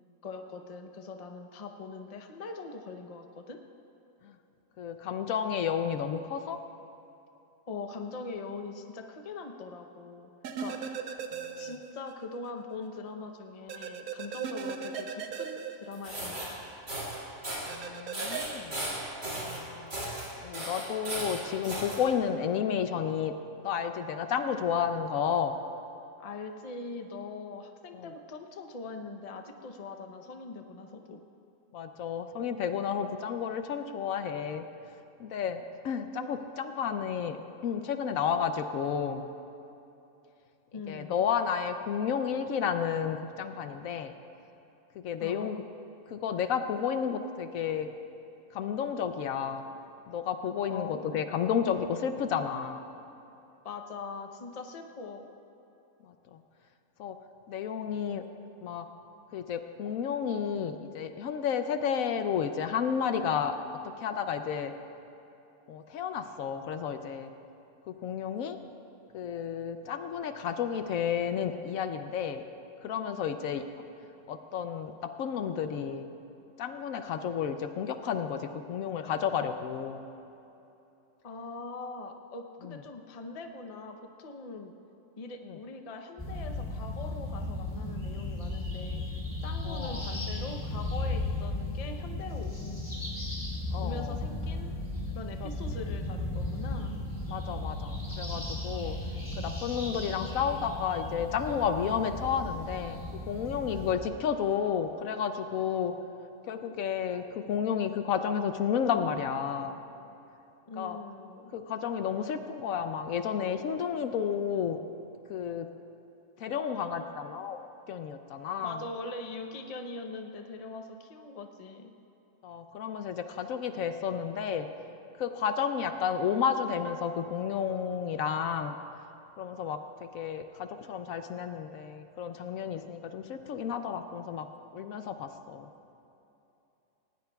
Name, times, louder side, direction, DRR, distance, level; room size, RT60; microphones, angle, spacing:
voice 1, 0.2-3.6 7.7-10.3 10.6-10.8 11.6-16.8 26.2-31.2 40.7-41.2 45.2-45.6 50.7-51.4 53.6-55.3 81.2-84.7 85.2-92.9 93.8-94.8 95.2-97.0 110.7-111.5 116.6-117.4 118.6-121.9, left 3 dB, 35° left, 4 dB, 0.6 m, -42 dB
voice 2, 4.8-6.6 11.3-11.6 17.7-18.8 19.4-19.9 20.4-23.3 23.6-25.5 27.9-28.1 31.7-34.6 35.2-37.4 37.6-39.2 40.9-44.2 45.0-45.6 46.1-47.9 48.5-49.6 50.1-52.8 56.1-56.4 57.0-57.2 57.5-58.2 58.6-58.8 59.3-63.6 64.0-64.7 65.7-67.3 67.9-68.6 69.1-72.4 72.8-73.6 74.3-76.1 76.6-80.0 82.6-82.7 85.5-85.6 89.7-90.0 93.7-94.2 95.4-95.5 97.3-99.0 99.4-105.9 106.5-109.8 110.8-111.0 111.5-114.8 115.3-115.7 116.4-117.6 117.9-118.8 122.4-124.7 125.2-128.8 129.4-134.5 134.7-135.7, left 7 dB, 70° left, 8 dB, 1.0 m, -31 dB
sound 1, 10.4-12.1 12.4-12.5 13.7-16.5 17.7-18.4, right 7 dB, 80° right, 1.2 m, -37 dB
sound 2, 15.9-16.5 16.9-17.2 17.4-17.7 18.1-19.6 19.9-20.3 20.5-22.0, right 1 dB, 50° right, 3.8 m, -35 dB
Birds in forest, 86.2-103.9, left 2 dB, 15° left, 2.9 m, -35 dB
18.5 x 18.0 x 2.3 m, 2.9 s
omnidirectional pair, 1.5 m